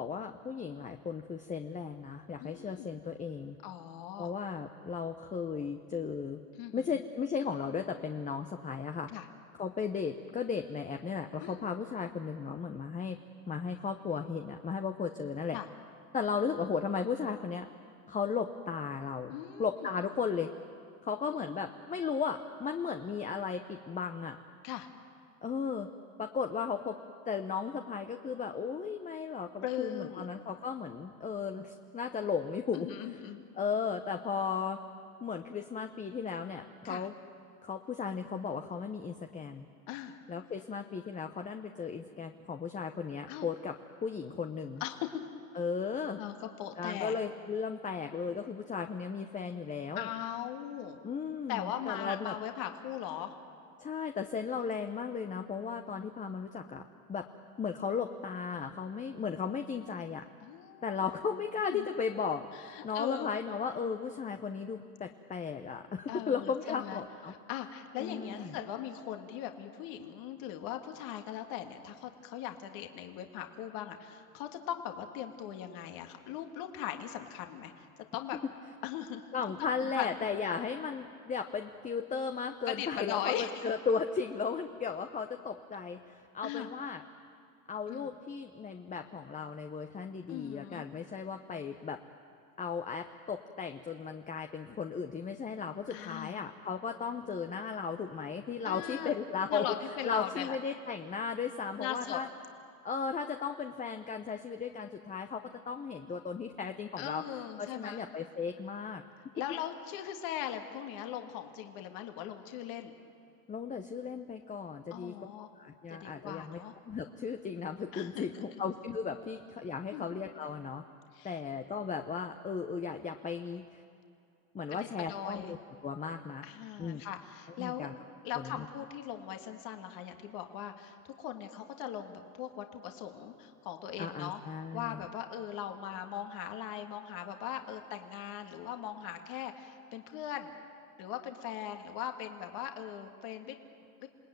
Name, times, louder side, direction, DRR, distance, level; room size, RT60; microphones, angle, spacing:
voice 1, 0.0-3.6 4.2-6.4 6.7-9.1 9.6-13.2 13.5-15.6 16.1-17.7 18.1-19.3 19.6-20.5 21.0-24.4 25.4-25.9 26.2-27.0 27.3-32.9 33.6-34.8 35.2-37.1 37.6-39.6 40.3-43.8 44.0-44.8 45.5-46.2 46.8-50.1 51.0-52.3 53.8-56.8 57.1-57.3 57.6-60.2 60.8-67.3 68.0-68.6 79.3-87.0 87.7-92.0 92.6-99.7 100.0-102.3 102.8-107.2 107.6-109.0 113.5-115.2 115.6-116.6 116.9-120.8 121.2-123.8 124.5-125.6 125.8-126.4 126.8-127.0 127.6-127.9 128.3-128.6 134.0-135.0, left 6 dB, 20° left, 6 dB, 0.9 m, -36 dB
voice 2, 2.4-2.9 3.6-4.3 6.6-6.9 9.1-9.3 11.4-11.7 15.5-15.7 19.3-19.9 21.3-21.5 24.6-24.9 29.6-30.3 32.7-33.4 36.8-37.1 39.9-40.2 43.3-43.5 44.8-45.1 46.2-47.1 49.9-51.0 51.5-53.4 60.4-61.1 61.7-61.9 62.5-63.3 66.1-67.0 67.5-77.9 78.1-78.4 78.8-79.2 79.6-80.1 82.7-83.5 86.4-86.7 87.9-88.1 90.3-90.9 95.9-96.4 98.6-99.1 99.5-100.6 101.8-102.2 107.0-108.0 109.3-113.0 114.9-115.5 115.9-116.7 117.9-118.4 119.9-120.1 121.1-121.4 124.7-125.5 126.4-127.9 128.2-134.4 134.7-140.5 141.0-143.6 144.0-144.1, left 11 dB, 55° left, 5 dB, 2.0 m, -40 dB
28.0 x 19.0 x 9.2 m, 2.7 s
supercardioid pair, 115°, 41 cm